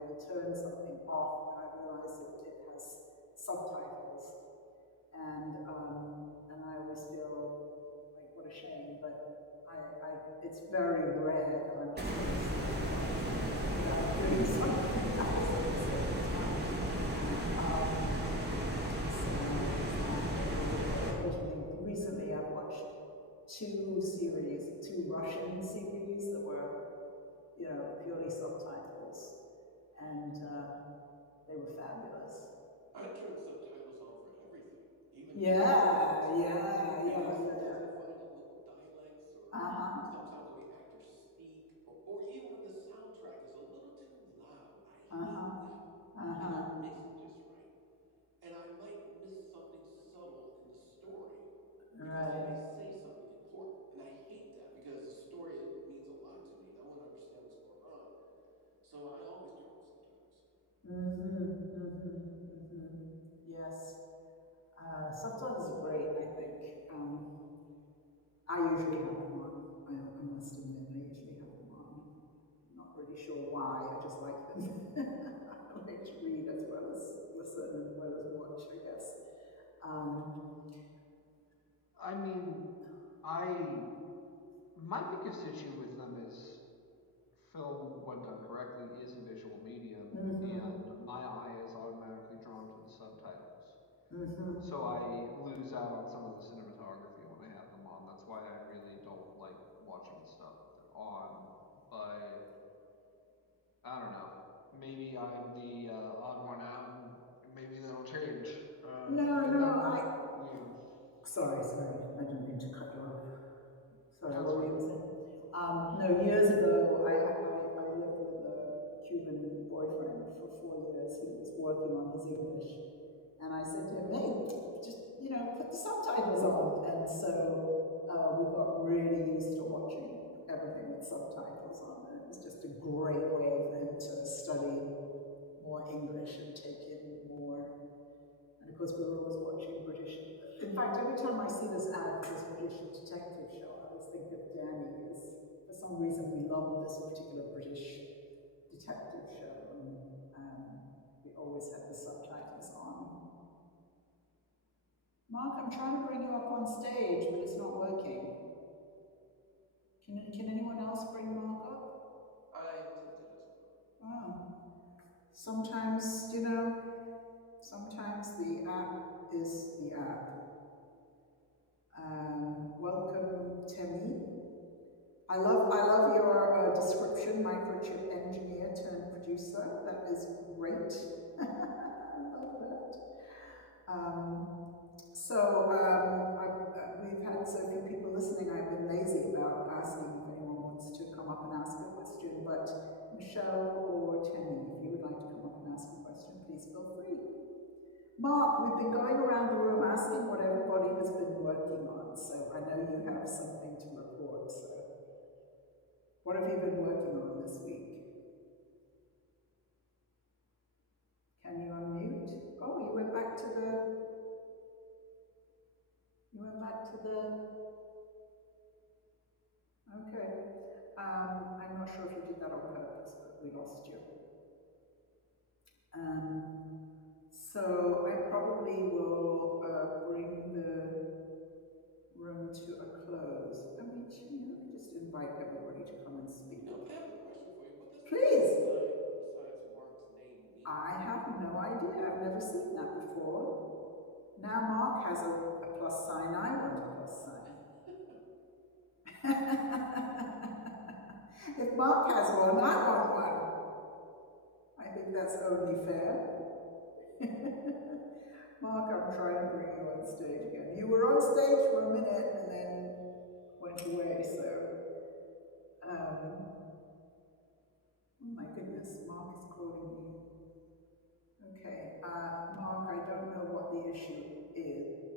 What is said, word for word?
I turn something off when I realize that it has subtitles. And um, and I always feel like, what a shame, but I, I it's very rare that I'm doing something else at the same time. Um, so, recently I've watched two series, two Russian series that were, you know, purely subtitles, and uh, they were fabulous. I turn subtitles on for everything. Even yeah, yeah, yeah, yeah. Uh-huh. Sometimes the way actors speak, or, or even when the soundtrack is a little too loud, I hate uh-huh. that. Uh-huh. And it mixes just right. And I might miss something subtle in the story. Right. Because they say something important. And I hate that because the story means a lot to me and I want to understand what's going on. So I always turn on subtitles. Mm-hmm, mm-hmm, mm-hmm. Yes. Uh, subtitles are great, I think. Um, I usually have them on. I, I must admit, I usually have them on. I'm not really sure why, I just like them. I like to read as well as listen as well as watch, I guess. Um, I mean, I, my biggest issue with them is film, when done correctly, is a visual medium, mm-hmm. and my eye is automatically drawn to the subtitles. Mm-hmm. So I lose out on some of the cinematography when I have them on. That's why I really don't like watching stuff that they're on. But I don't know. Maybe I'm the uh, odd one out. Maybe that'll change. Uh, no, no, I. Yeah. Sorry, sorry. I didn't mean to cut you off. Sorry, what were you saying? Um, no, years ago, I, I, I lived with a Cuban boyfriend for four years who was working on his English. And I said to him, hey, just, you know, put the subtitles on. And so uh, we got really used to watching everything with subtitles on. And it was just a great way for him to study more English and take in more. And of course, we were always watching British. In fact, every time I see this ad for this British detective show, I always think of Danny, because for some reason we love this particular British detective show. And um, we always had the subtitles on. Mark, I'm trying to bring you up on stage, but it's not working. Can, can anyone else bring Mark up? I did that as well. Oh. Sometimes, you know, sometimes the app is the app. Um, welcome, Temi. I love, I love your uh, description, microchip engineer turned producer. That is great. I love that. Um, so um, I've, uh, we've had so few people listening. I've been lazy about asking if anyone wants to come up and ask a question. But Michelle or Temi, if you would like to come up and ask a question, please feel free. Mark, we've been going around the room asking what everybody has been working on. So I know you have something to report. So what have you been working on this week? Can you unmute? Oh, you went back to the. You went back to the. Okay. Um, I'm not sure if you did that on purpose, but we lost you. Um, so I probably will uh, bring the room to a close. I mean, you know, just invite everybody to come and speak. No, I have a question for you. What does Please. Besides Mark's name mean? I have no idea. I've never seen that before. Now Mark has a, a plus sign. I want a plus sign. If Mark has one, I want one. I think that's only fair. Mark, I'm trying to bring you on stage again. You were on stage for a minute and then went away, so. Um, oh my goodness, Mark is calling me. Okay, uh, Mark, I don't know what the issue is.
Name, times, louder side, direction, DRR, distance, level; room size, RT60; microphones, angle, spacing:
voice 1, 0.0-2.8 3.4-4.2 5.1-6.1 6.5-7.5 8.1-9.1 9.7-18.2 19.1-22.8 23.5-26.7 27.6-29.3 29.9-30.7 31.5-32.3 35.3-37.8 39.5-40.0 45.1-45.5 46.1-46.7 51.9-52.4 60.8-63.0 63.4-63.7 64.8-67.2 68.5-72.0 72.7-74.7 74.9-77.0 77.3-79.0 79.8-80.2 90.1-90.7 94.1-94.6 109.1-110.0 111.2-113.4 114.2-115.0 115.5-118.8 119.1-122.8 123.4-124.4 124.8-127.6 128.1-130.2 130.5-134.8 135.6-137.6 138.6-142.8 143.0-145.1 145.8-148.0 148.8-150.0 150.3-150.8 151.2-153.1 155.3-158.3 160.1-161.8 164.0-164.4 165.3-166.7 167.6-168.9 169.3-170.2 171.9-174.1 175.3-181.1 181.4-182.8 183.2-184.4 185.1-191.7 192.0-192.6 193.1-197.2 198.2-204.8 206.2-207.8 211.4-212.2 212.6-213.8 216.3-217.3 219.9-220.3 221.0-222.9 223.2-224.0 225.9-226.4 227.5-230.9 232.1-236.6 238.1-238.5 240.6-242.9 243.1-243.5 244.4-245.4 245.8-247.6 249.0-251.0 251.3-253.4 254.8-256.2 257.2-258.0 258.2-262.9 263.6-264.6 265.8-266.4 268.2-269.2 269.6-270.1 271.4-274.2 274.5-274.8, left 1 dB, 40° left, -3 dB, 4.5 m, -35 dB
sound 1, 12.0-21.1, equal, 25° right, 3.5 m, -34 dB
voice 2, 32.9-34.8 35.1-35.6 37.0-39.6 40.1-45.8 46.3-47.7 48.4-51.4 52.0-58.1 58.8-60.4 162.5-163.7 236.3-240.7 247.4-247.5 247.9-248.2, right 1 dB, 70° right, -4 dB, 4.7 m, -49 dB
voice 3, 81.9-82.6 83.2-83.9 84.8-86.6 87.5-93.7 94.6-100.5 100.9-101.5 101.9-102.4 103.8-104.3 104.7-107.1 107.4-110.0 110.4-110.7 114.3-114.7, left 3 dB, 60° left, 1 dB, 2.3 m, -43 dB
21.5 x 11.5 x 4.7 m, 2.6 s
cardioid pair, 70°, 40 cm